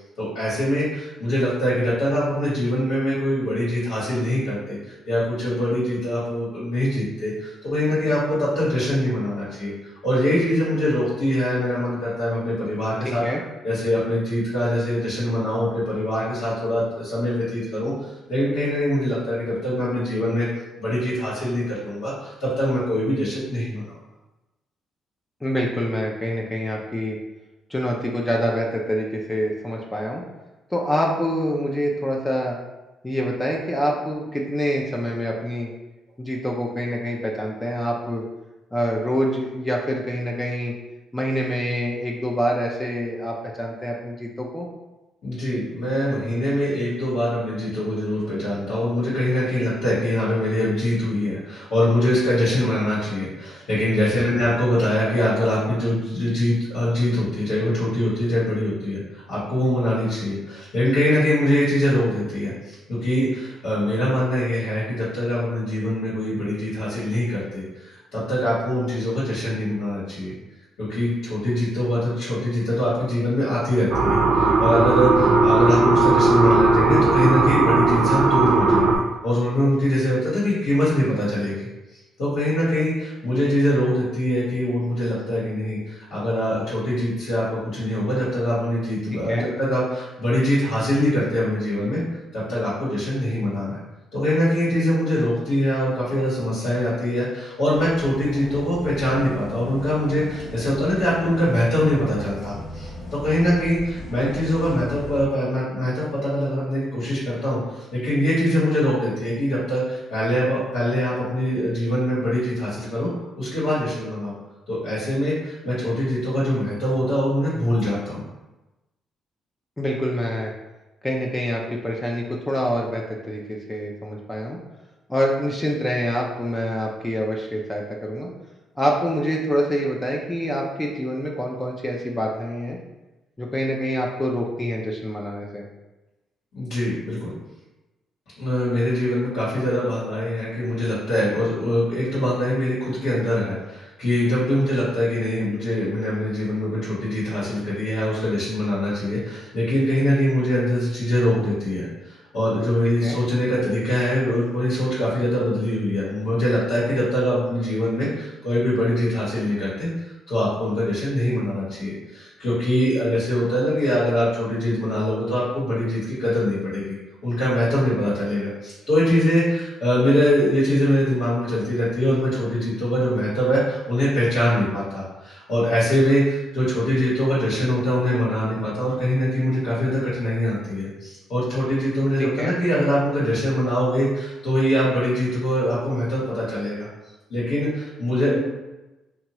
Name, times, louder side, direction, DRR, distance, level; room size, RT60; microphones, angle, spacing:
voice 1, 0.2-9.7 10.0-13.2 13.6-20.5 20.8-24.0 45.2-70.3 70.8-81.7 82.2-87.4 87.7-92.0 92.3-93.8 94.1-102.9 103.2-113.1 113.4-114.3 114.7-118.2 136.5-137.3 138.4-159.9 160.3-167.0 167.2-186.9 187.3-188.4, left 1 dB, 80° left, -10 dB, 1.2 m, -23 dB
voice 2, 13.0-13.4 25.4-27.2 27.7-30.2 30.7-32.6 33.0-35.7 36.2-38.2 38.7-40.7 41.1-44.7 54.2-54.4 89.1-89.5 119.8-120.5 121.0-124.6 125.1-128.3 128.8-132.8 133.4-135.6 153.0-153.2 182.2-182.5, equal, 10° left, -1 dB, 0.4 m, -26 dB
sound 1, 73.9-79.0, right 3 dB, 60° right, 0.5 m, -17 dB
sound 2, 97.7-105.3, left 2 dB, 50° left, 0.6 m, -36 dB
2.8 x 2.3 x 2.9 m, 1.0 s
cardioid pair, 90°, 0 cm